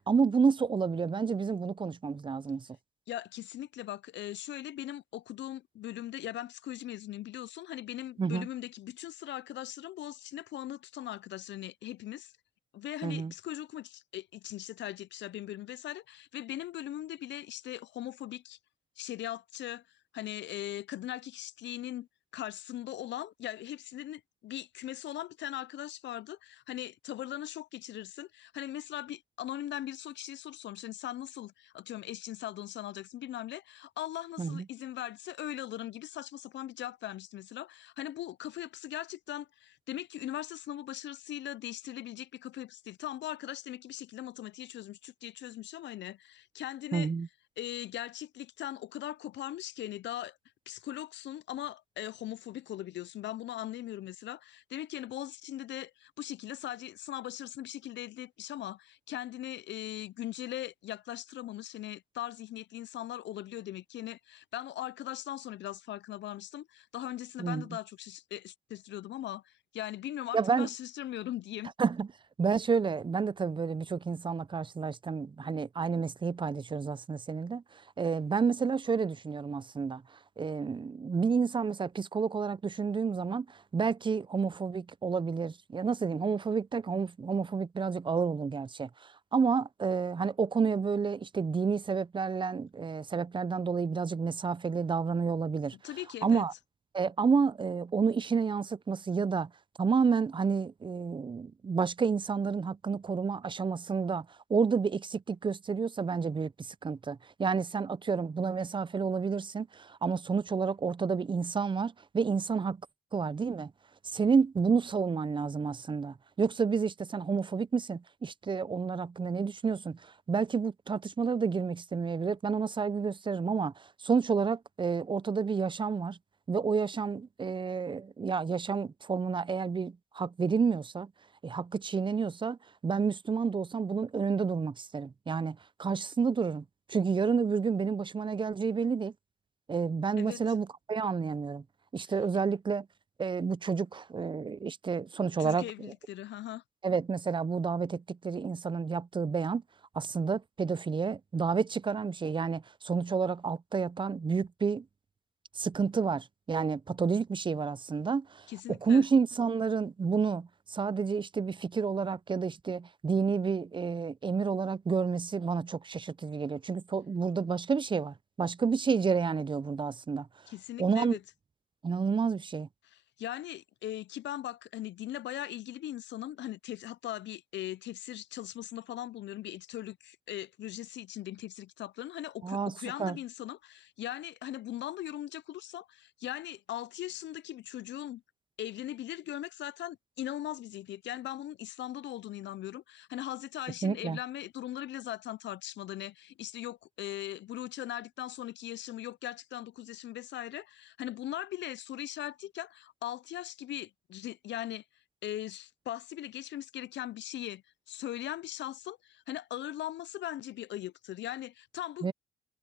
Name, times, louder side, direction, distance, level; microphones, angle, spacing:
voice 1, 0.1-2.7 8.2-8.5 13.0-13.3 34.4-34.7 46.9-47.3 67.4-67.6 70.3-70.7 71.8-72.1 72.4-80.0 80.4-95.8 96.2-96.5 96.9-99.5 99.8-112.8 113.1-113.7 114.0-126.2 126.5-131.1 131.4-139.1 139.7-141.6 141.9-142.9 143.2-145.9 146.8-149.6 149.9-154.8 155.5-170.3 170.8-171.2 171.8-172.7 182.4-183.2 193.8-194.2 212.0-212.1, right 5 dB, 25° right, 0.5 m, -30 dB
voice 2, 3.1-12.3 12.7-18.6 19.0-19.8 20.1-22.1 22.3-47.1 47.6-50.4 50.7-71.7 95.8-96.4 140.2-140.4 145.4-146.6 158.5-159.0 170.5-171.2 172.9-188.2 188.6-204.8 205.2-207.6 207.9-212.1, left 13 dB, 65° left, 0.6 m, -40 dB
cardioid pair, 90°, 20 cm